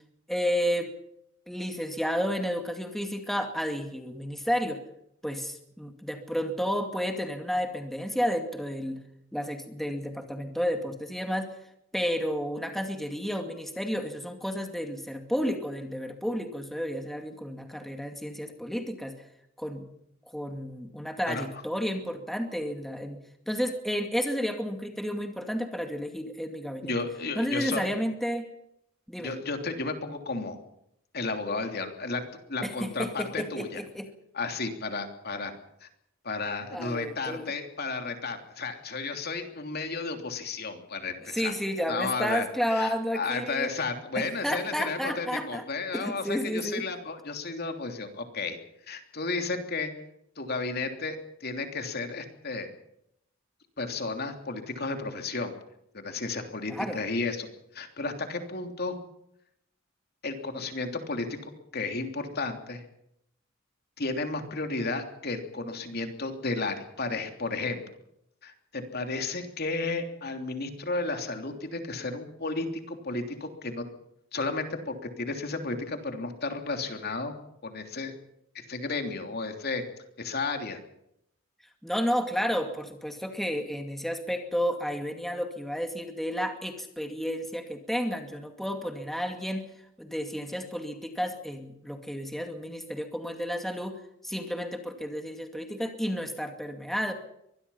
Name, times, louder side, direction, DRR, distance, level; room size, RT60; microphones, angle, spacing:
voice 1, 0.3-0.9 1.5-4.8 5.2-9.0 9.3-11.5 11.9-19.1 19.6-19.9 20.2-26.9 27.4-28.5 29.1-29.3 32.6-34.1 36.7-37.5 41.3-43.7 44.1-45.6 45.9-46.8 56.7-57.0 81.8-89.7 90.0-97.1, equal, ahead, 4 dB, 2.2 m, -31 dB
voice 2, 26.8-27.9 29.2-30.6 31.1-32.2 32.5-33.8 34.3-35.5 35.8-35.9 36.2-41.5 41.9-48.6 48.9-49.9 50.4-52.7 53.8-55.5 55.9-58.9 60.2-61.3 61.7-62.8 64.0-67.9 68.4-73.8 74.3-77.4 77.6-78.1 78.5-79.8 80.2-80.8, left 3 dB, 50° left, 5 dB, 3.2 m, -33 dB
24.0 x 21.0 x 5.7 m, 0.78 s
head